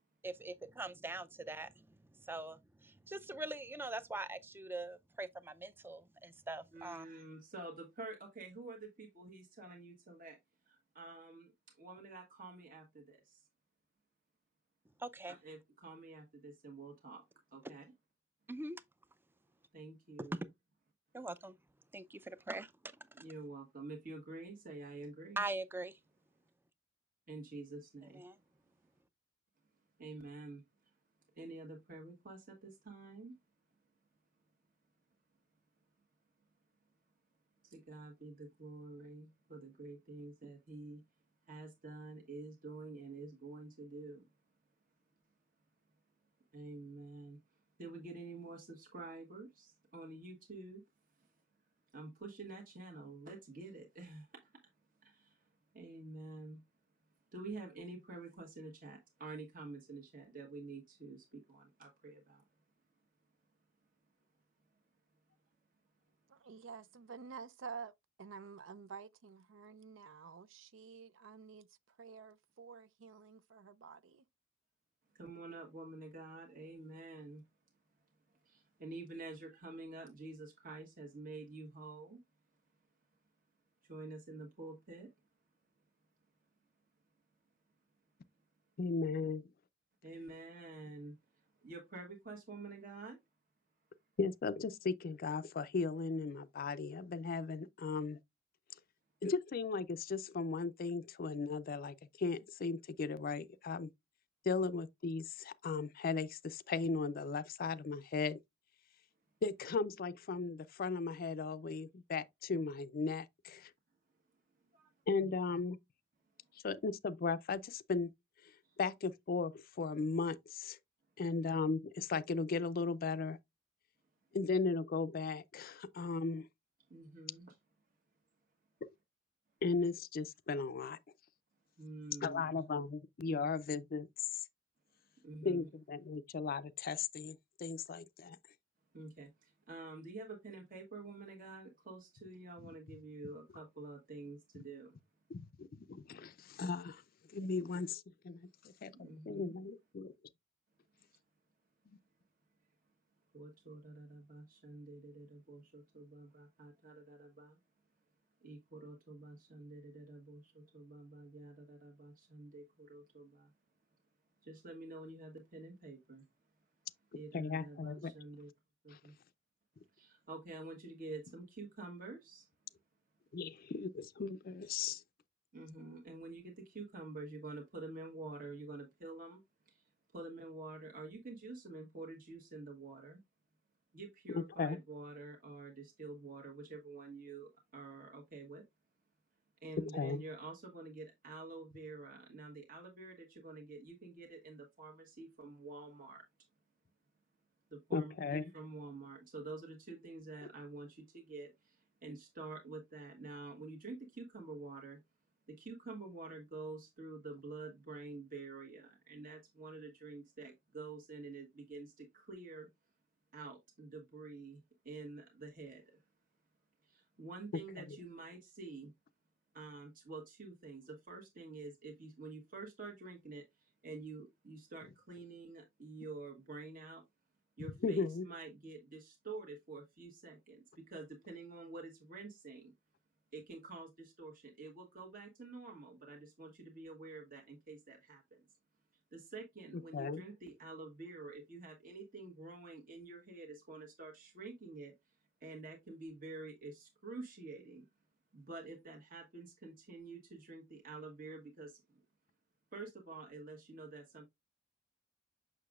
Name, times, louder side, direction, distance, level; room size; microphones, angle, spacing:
voice 1, 0.2-7.1 15.0-15.4 18.5-18.8 20.2-20.5 21.1-21.5 21.9-23.2 25.4-26.0 28.1-28.3, right 2 dB, 10° right, 0.4 m, -43 dB
voice 2, 6.7-10.4 10.7-13.4 15.3-17.2 17.5-17.9 19.7-20.4 23.2-25.4 27.3-28.2 30.0-30.6 31.4-33.3 37.6-41.0 41.5-44.3 46.5-47.4 47.8-50.8 51.9-54.5 55.0-55.4 55.7-56.6 57.3-62.4 75.1-77.4 78.4-82.2 83.8-85.1 90.0-91.2 91.6-93.2 114.7-114.9 115.2-115.3 118.6-118.8 126.9-127.5 131.8-132.6 133.2-133.5 135.2-135.7 138.9-144.9 148.9-149.5 153.3-157.6 158.4-163.5 164.4-166.3 167.1-168.5 168.8-169.1 169.9-172.5 175.5-179.4 179.7-179.8 180.1-183.2 183.9-188.6 189.6-196.3 197.7-205.0 205.5-212.7 213.3-216.0 216.8-218.9 219.5-227.0 227.6-232.7 233.3-238.4 239.1-244.9 245.4-247.8 248.3-252.0 252.7-254.2, right 3 dB, 45° right, 1.2 m, -49 dB
voice 3, 66.3-67.9 68.2-74.2, right 5 dB, 80° right, 0.5 m, -50 dB
voice 4, 88.8-89.5 94.2-98.2 99.2-103.9 104.5-108.4 109.4-113.7 115.1-115.8 116.6-118.1 118.8-120.8 121.2-123.4 124.3-126.5 129.6-131.0 132.2-134.1 134.3-134.4 135.4-138.4 145.3-147.0 147.3-148.5 148.8-150.1 151.9-152.0 167.3-168.1 168.9-169.0 173.3-175.0 184.3-184.8 189.8-190.2 197.9-198.5 227.8-228.2 239.9-240.2, left 4 dB, 50° left, 0.4 m, -37 dB
6.6 x 6.1 x 2.3 m
head